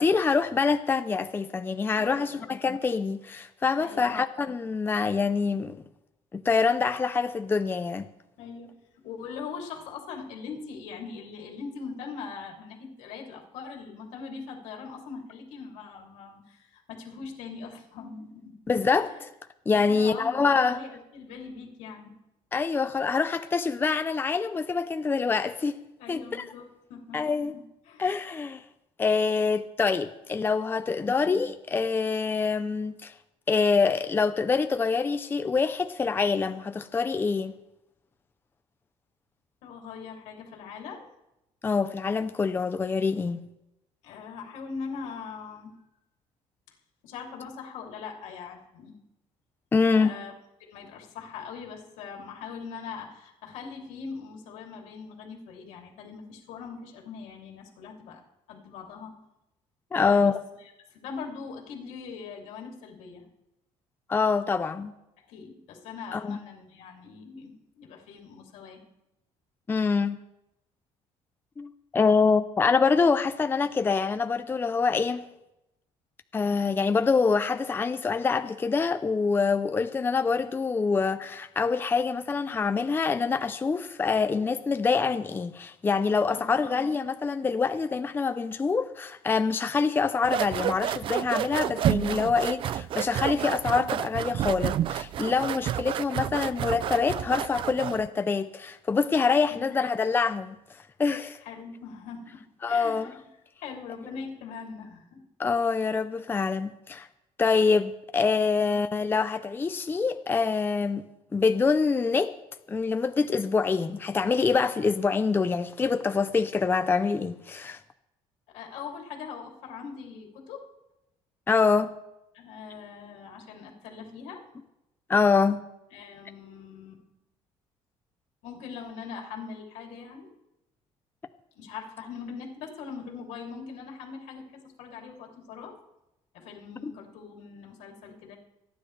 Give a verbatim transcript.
كتير هروح بلد تانية اساسا، يعني هروح اشوف مكان تاني. فاهمة؟ فحاسة ان يعني الطيران ده احلى حاجة في الدنيا يعني. ايوه، واللي هو الشخص اصلا اللي انت يعني اللي, اللي انت مهتمه من ناحيه قرايه الافكار اللي مهتمه بيه، فالطيران اصلا هيخليكي ما ما, ما تشوفوش تاني اصلا. بالظبط. يعني فاه هو هيخلي يشغل بالي بيك يعني. ايوه خلاص هروح اكتشف بقى انا العالم واسيبك انت دلوقتي. ايوه بالظبط. ايوه. آه طيب، لو هتقدري آم، آه لو تقدري تغيري شيء واحد في العالم هتختاري ايه؟ لو اغير حاجه في العالم، اه في العالم كله هتغيري ايه؟ آه، هحاول ان انا، مش عارفه ده صح ولا لا يعني، امم. آه، ممكن ما يبقاش صح قوي، بس آه، احاول ان انا اخلي فيه مساواة ما بين غني وفقير، يعني اخلي ما فيش فقراء وما فيش اغنياء، يعني الناس كلها تبقى قد بعضها. آه، اه. بس بس ده برضو اكيد ليه جوانب سلبية. اه طبعا. اكيد، بس انا اه. اتمنى ان يعني يبقى فيه مساواة. امم. آه انا برضو حاسه ان انا كده، يعني انا برضو اللي هو ايه، آه يعني برضو حد سألني السؤال ده قبل كده و- وقلت ان انا برضو آه، اول حاجة مثلا هعملها ان انا اشوف آه الناس متضايقة من ايه. يعني لو اسعار اه. غالية مثلا دلوقتي زي ما احنا ما بنشوف، آه مش هخلي في اسعار غالية، معرفش ازاي هعملها بس يعني اللي هو ايه، مش هخلي في اسعار تبقى غالية خالص. لو مشكلتهم مثلا المرتبات هرفع كل المرتبات. فبصي هريح الناس ده انا هدلعهم. حلو. اه. حلو، ربنا يكتبها لنا. اه يا رب فعلا. طيب آه لو هتعيشي آه بدون نت لمدة أسبوعين هتعملي ايه بقى في الأسبوعين دول؟ يعني احكيلي بالتفاصيل كده بقى هتعملي ايه؟ آه، اول حاجة هوفر عندي كتب، اه. آه، عشان اتسلى فيها. اه. آم، ممكن لو ان انا احمل حاجة يعني، مش عارفة احنا من غير نت بس ولا من غير موبايل، ممكن ان انا احمل حاجة بحيث اتفرج عليه في وقت الفراغ، فيلم، كرتون، مسلسل كده.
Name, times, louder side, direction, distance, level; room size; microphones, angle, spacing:
voice 1, 0.0-5.8 6.3-8.1 18.7-19.3 19.7-20.8 22.5-25.8 26.1-26.4 27.1-27.5 28.0-28.6 29.0-33.1 33.5-37.6 41.6-43.5 49.7-50.1 59.9-60.4 64.1-64.9 66.1-66.4 69.7-70.2 71.6-75.3 76.3-100.6 101.0-101.4 102.6-103.1 105.4-107.1 107.4-111.1 111.3-112.3 112.7-117.8 121.5-121.9 125.1-125.6 136.8-136.9, left 5 dB, 20° left, 0.5 m, -25 dB
voice 2, 1.9-2.5 3.7-4.2 8.4-8.7 9.0-18.6 19.0-19.2 19.7-22.1 26.0-28.2 39.6-41.1 44.0-45.9 46.7-46.8 47.0-48.9 49.9-50.3 50.7-58.2 58.5-59.1 59.9-60.3 60.6-63.3 65.3-68.8 86.3-86.7 91.5-91.9 99.5-99.7 101.4-102.4 102.7-103.3 103.6-105.2 118.5-120.6 122.3-124.4 125.9-127.0 128.4-130.3 131.5-134.5 134.8-135.8 136.3-138.4, left 5 dB, 90° left, 3.0 m, -41 dB
sound 1, 90.2-98.1, right 11 dB, 45° right, 0.4 m, -30 dB
27.0 x 10.0 x 3.3 m
cardioid pair, 135°, 12 cm